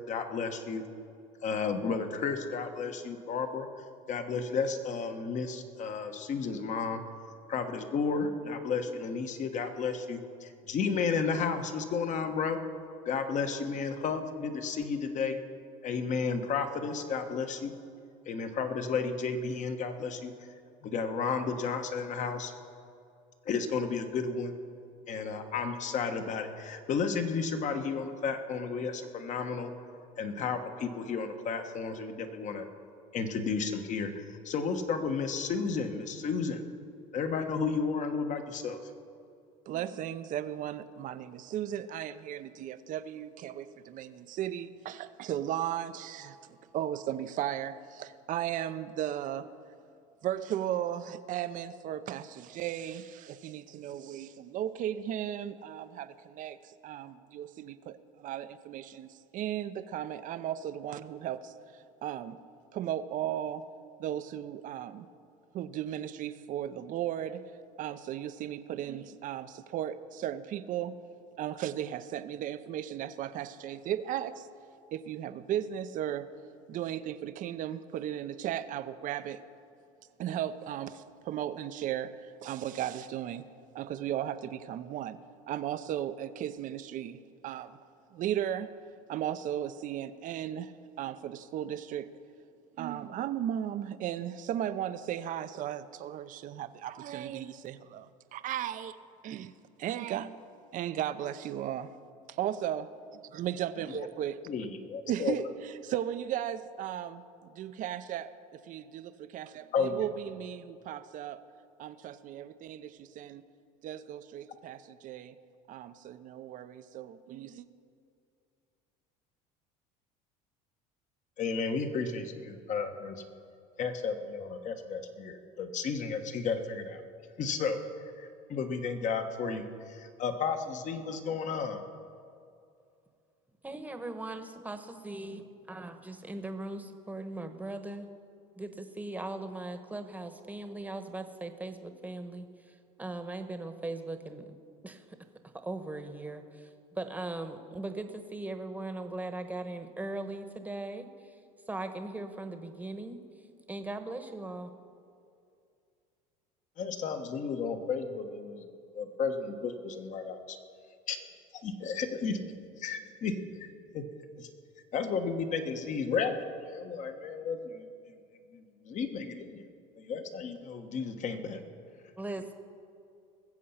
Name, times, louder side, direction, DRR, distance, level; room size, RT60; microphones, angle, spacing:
voice 1, 0.1-0.8 1.4-7.0 7.5-12.6 13.0-15.4 15.8-17.7 18.3-20.3 20.8-22.5 23.4-24.5 25.1-29.7 30.2-32.6 33.1-36.6 37.1-38.9 103.9-104.1 104.4-105.4 109.7-110.0 121.4-123.2 123.8-127.0 127.4-127.8 128.2-131.8 156.8-158.7 158.9-160.6 161.1-161.2 161.5-162.4 162.7-163.7 163.9-164.0 164.4-164.5 164.9-167.9 168.5-169.6 170.0-171.6, left 5 dB, 45° left, 7 dB, 1.3 m, -33 dB
voice 2, 39.7-49.5 50.2-62.4 62.7-63.7 64.0-65.1 65.5-67.4 67.8-70.9 71.4-74.5 74.9-76.3 76.7-79.4 80.2-83.4 83.7-85.2 85.5-87.8 88.1-88.7 89.1-92.1 92.8-99.0 99.2-99.5 99.8-100.4 100.7-101.9 102.3-103.0 103.3-104.4 105.1-108.3 108.6-111.4 111.8-113.4 113.8-115.4 115.7-117.6, right 11 dB, 50° right, 12 dB, 0.7 m, -36 dB
voice 3, 133.6-138.1 138.6-142.5 143.0-144.6 144.8-145.0 145.5-146.7 146.9-151.3 151.7-153.2 153.7-154.7 172.2-172.5, right 2 dB, 10° right, 7 dB, 1.2 m, -39 dB
20.5 x 7.6 x 5.7 m, 2.5 s
supercardioid pair, 100°, 17 cm